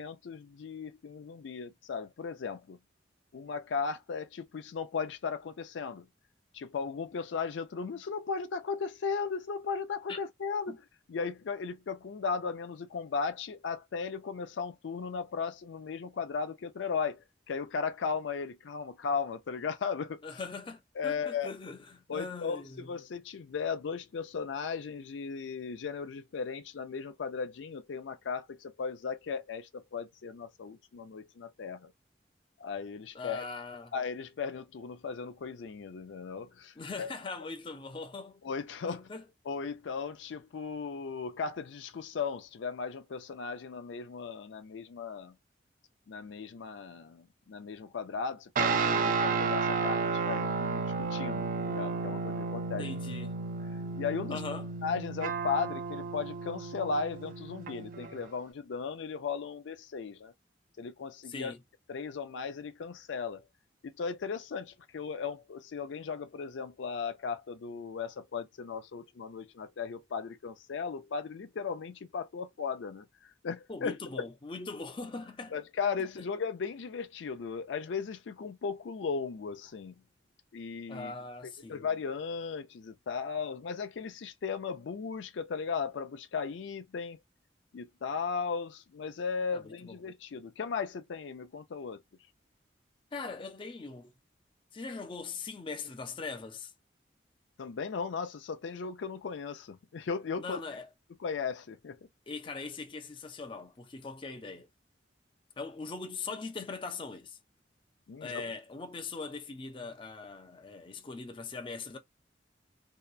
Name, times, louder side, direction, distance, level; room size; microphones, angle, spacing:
voice 1, 0.0-2.8 3.3-6.1 6.5-10.8 11.1-20.2 21.0-21.5 22.1-31.9 32.6-33.4 33.9-37.1 38.4-39.1 39.5-45.3 46.1-52.9 53.9-54.4 54.8-60.3 60.8-61.5 61.9-63.4 63.8-74.2 75.5-79.9 80.5-81.1 81.4-87.2 87.7-92.0 97.6-100.6 101.2-102.0 108.1-108.5, left 5 dB, 85° left, 0.4 m, -36 dB
voice 2, 20.2-22.9 33.1-33.9 36.8-38.4 38.9-39.2 52.8-53.4 54.3-54.7 61.3-61.6 73.7-75.6 76.2-76.3 80.9-81.9 89.5-89.9 93.1-94.1 94.7-96.7 100.4-100.9 102.3-104.7 105.6-107.4 108.2-112.0, left 4 dB, 25° left, 0.4 m, -41 dB
sound 1, 48.6-58.3, right 4 dB, 45° right, 0.4 m, -32 dB
2.7 x 2.2 x 2.3 m
head